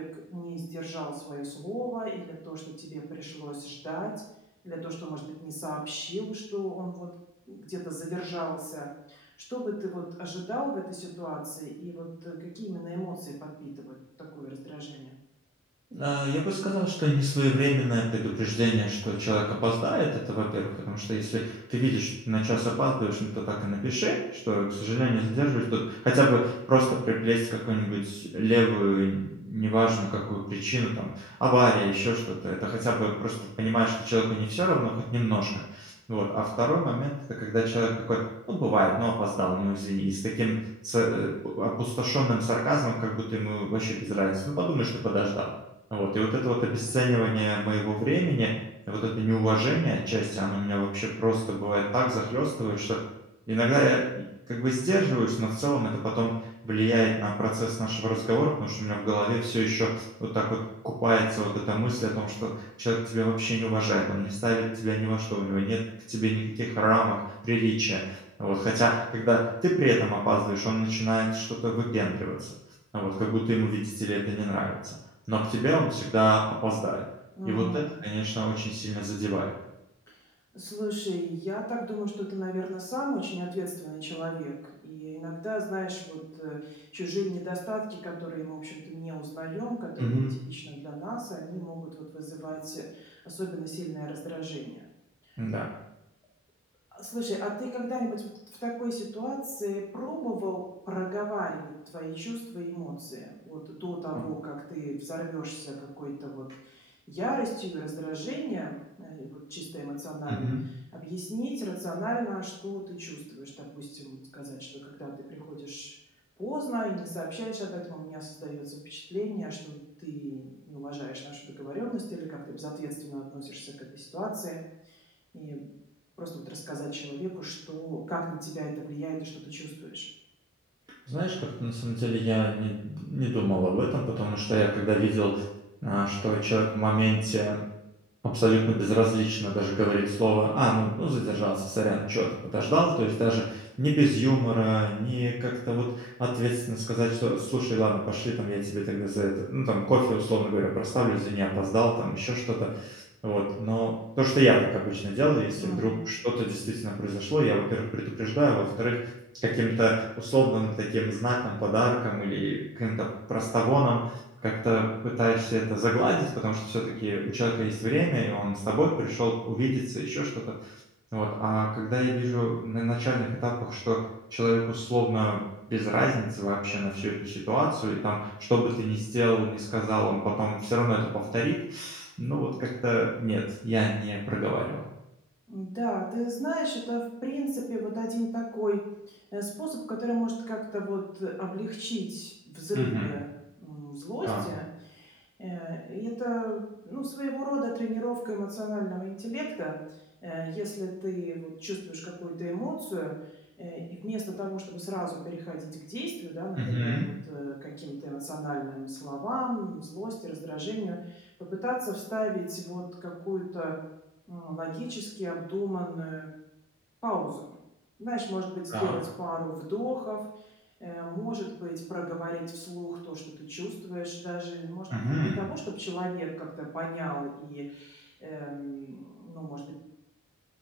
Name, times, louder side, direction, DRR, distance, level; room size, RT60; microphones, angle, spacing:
voice 1, 0.0-4.1 4.6-7.1 7.5-15.2 46.8-46.9 77.4-78.0 80.1-80.2 80.5-84.5 84.8-94.9 95.2-95.4 96.9-98.3 98.6-115.9 116.4-124.6 124.8-125.0 125.3-125.7 126.2-130.0 155.6-156.1 185.5-188.8 189.1-193.3 193.6-211.3 211.6-213.7 214.3-216.3 217.0-217.6 218.0-220.5 220.8-229.7, right 1 dB, 10° left, -4 dB, 0.9 m, -35 dB
voice 2, 15.9-38.2 38.5-45.5 45.9-48.5 48.9-53.0 53.5-56.3 56.6-65.8 66.1-72.5 72.9-74.8 75.3-77.0 77.4-79.5 90.0-90.3 95.4-95.7 104.1-104.2 110.3-110.6 131.1-135.4 135.8-137.6 138.2-159.0 159.4-170.3 170.6-170.7 171.1-174.0 174.3-175.4 175.7-184.9 192.7-193.1 194.2-194.4 206.6-207.1 218.7-219.0 224.9-225.4, right 1 dB, 20° right, -4 dB, 0.4 m, -27 dB
3.5 x 3.0 x 4.0 m, 0.82 s
head